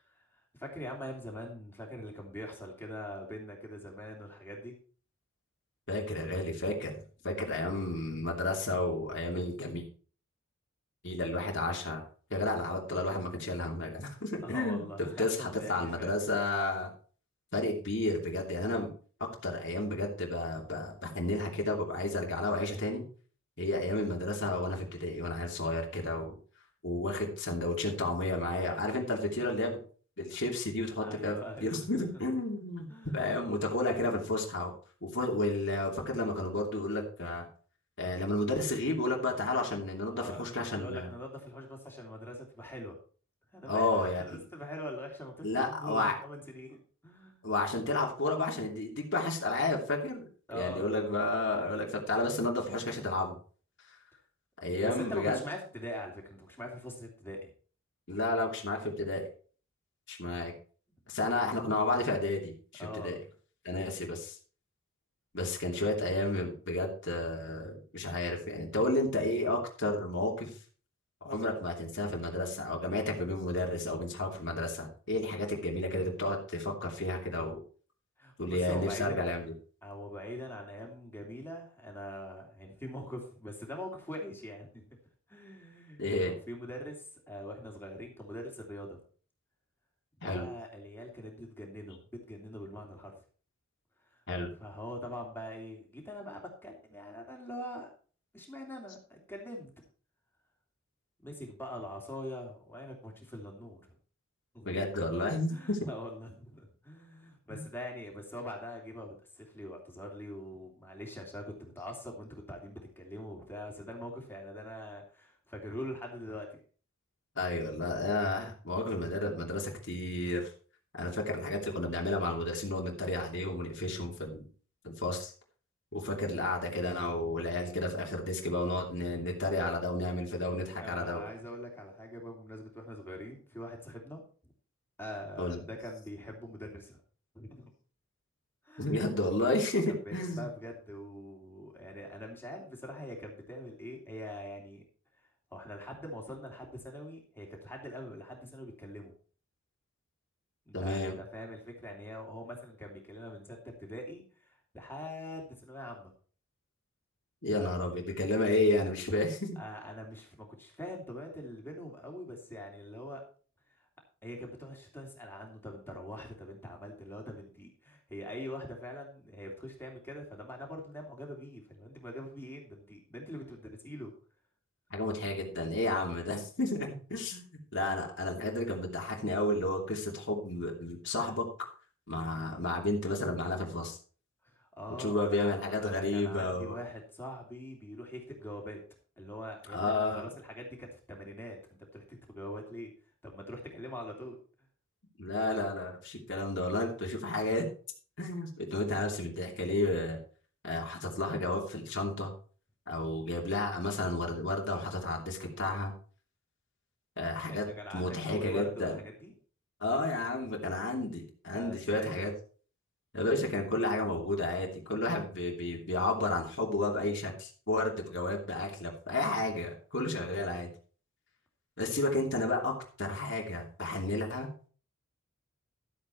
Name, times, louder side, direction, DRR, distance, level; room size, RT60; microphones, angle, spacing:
voice 1, 0.0-4.8 14.4-16.2 31.0-32.0 32.9-33.3 40.1-43.0 43.5-47.4 50.5-50.9 54.8-57.5 62.8-63.1 78.2-79.3 79.8-84.9 85.3-89.0 90.2-93.2 94.1-94.2 94.6-97.9 98.3-99.7 101.2-103.8 104.5-104.8 105.3-116.6 130.8-134.2 135.0-137.0 137.3-137.7 138.6-139.3 139.8-144.8 145.5-149.1 150.7-156.1 157.6-157.7 159.6-163.2 163.8-163.9 164.2-174.1 184.4-188.8 189.2-192.9 193.2-194.4 207.5-209.3 211.5-212.3, left 1 dB, 10° left, 0 dB, 3.0 m, -43 dB
voice 2, 5.9-9.8 11.0-12.0 12.3-16.9 17.5-18.9 19.2-23.0 23.6-26.4 26.8-29.8 30.2-31.3 31.6-34.7 35.0-37.5 38.0-41.1 43.7-44.4 45.4-46.2 47.4-53.4 54.6-55.4 58.1-59.3 60.1-60.5 61.1-63.2 63.6-64.4 65.3-70.5 71.2-77.6 78.4-79.5 86.0-86.4 90.2-90.5 94.3-94.5 104.6-105.9 107.5-107.6 117.4-120.5 120.9-124.5 124.8-125.3 125.9-131.2 135.4-135.6 138.8-140.5 150.7-151.2 157.4-159.5 174.9-177.4 177.7-181.5 182.1-184.0 185.0-186.8 189.6-190.3 195.2-197.7 198.2-200.2 200.6-202.3 202.9-205.9 207.2-207.6 207.9-209.0 209.8-212.3 213.1-220.7 221.8-224.5, left 2 dB, 60° left, 0 dB, 2.9 m, -32 dB
13.0 x 7.9 x 4.5 m, 0.40 s
head